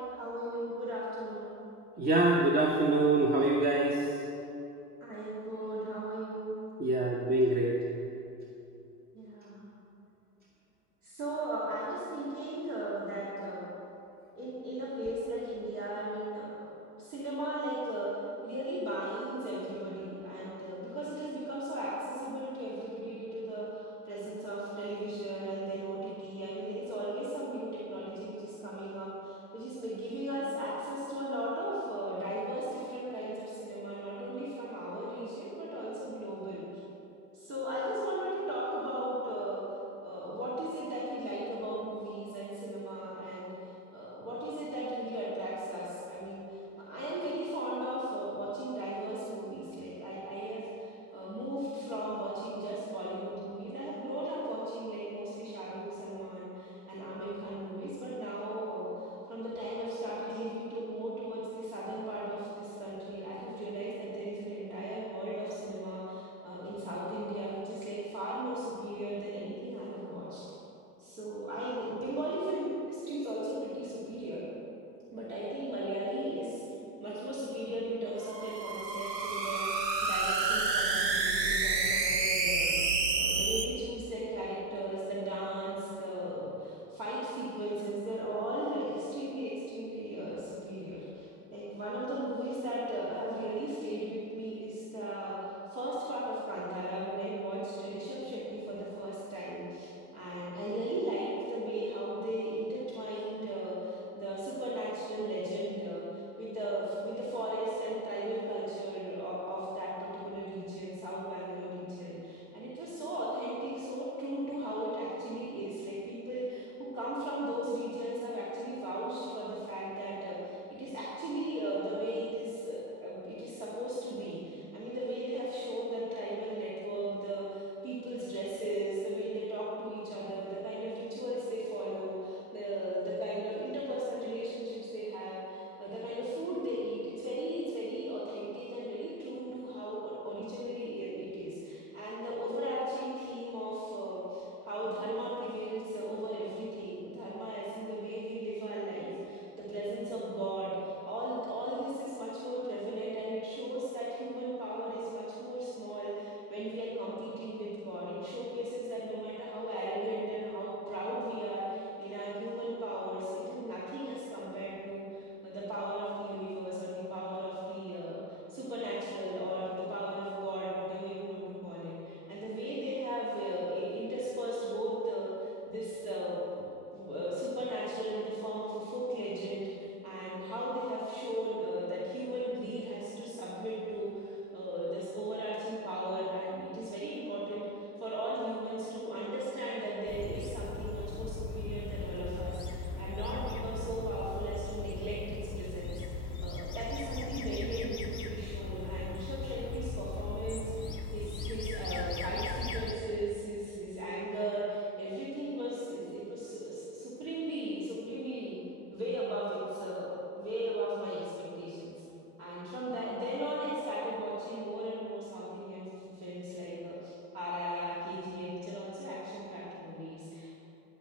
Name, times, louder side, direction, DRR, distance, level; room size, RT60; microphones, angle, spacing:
voice 1, 0.1-1.5 5.0-6.6 9.1-9.7 11.0-13.7 14.3-16.7 17.0-36.8 37.3-39.8 40.0-70.5 71.0-74.5 75.1-76.6 77.0-208.6 208.9-211.9 212.4-220.5, right 1 dB, 60° right, -7 dB, 2.6 m, -37 dB
voice 2, 2.0-4.2 6.8-7.7, right 2 dB, 20° right, -1 dB, 0.9 m, -25 dB
sound 1, 78.2-83.6, right 4 dB, 90° right, 0.9 m, -29 dB
sound 2, 190.1-202.9, left 3 dB, 10° left, 0.3 m, -38 dB
12.5 x 5.4 x 8.1 m, 2.8 s
figure-of-eight pair, 80°, 49 cm